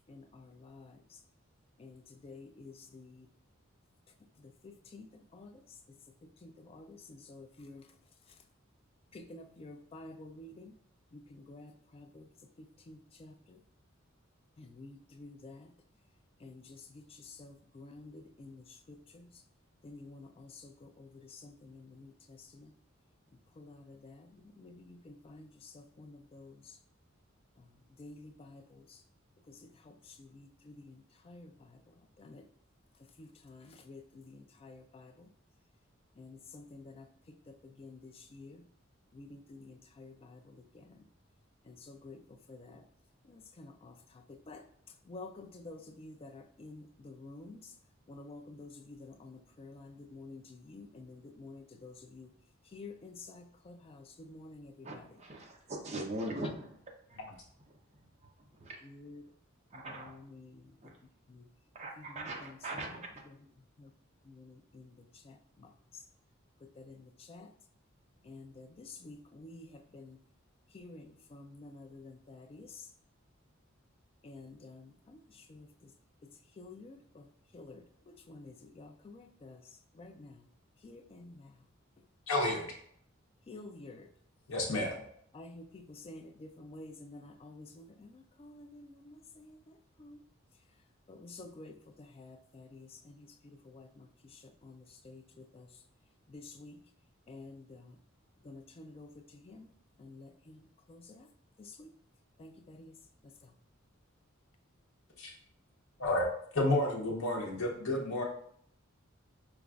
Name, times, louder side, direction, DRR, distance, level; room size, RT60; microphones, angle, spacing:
voice 1, 0.1-1.2 1.8-3.3 4.4-7.9 8.3-8.4 9.1-10.8 11.1-13.6 14.6-15.7 16.4-19.4 19.8-22.7 23.5-26.8 27.6-29.0 29.5-32.5 33.0-35.3 36.1-38.6 39.1-41.0 41.6-42.9 43.2-47.8 48.1-52.3 52.6-55.2 58.8-59.3 59.7-60.9 61.3-61.5 62.0-63.9 64.2-66.0 66.6-67.5 68.2-70.2 70.7-72.9 74.2-75.9 76.2-80.5 80.8-81.7 83.5-84.1 85.3-90.2 91.1-95.8 96.3-96.8 97.3-98.0 98.4-99.7 100.0-101.3 101.6-101.9 102.4-103.0 103.2-103.5, left 2 dB, 30° left, 6 dB, 0.3 m, -51 dB
voice 2, 54.8-56.8 57.1-57.2 58.6-58.8 59.7-60.2 60.8-60.9 61.7-63.2, right 1 dB, 35° right, 1 dB, 0.6 m, -41 dB
voice 3, 82.3-82.7 84.5-85.0 105.2-105.3 106.0-106.3 106.5-108.2, left 1 dB, 75° left, -2 dB, 0.8 m, -30 dB
4.9 x 2.3 x 2.3 m, 0.64 s
head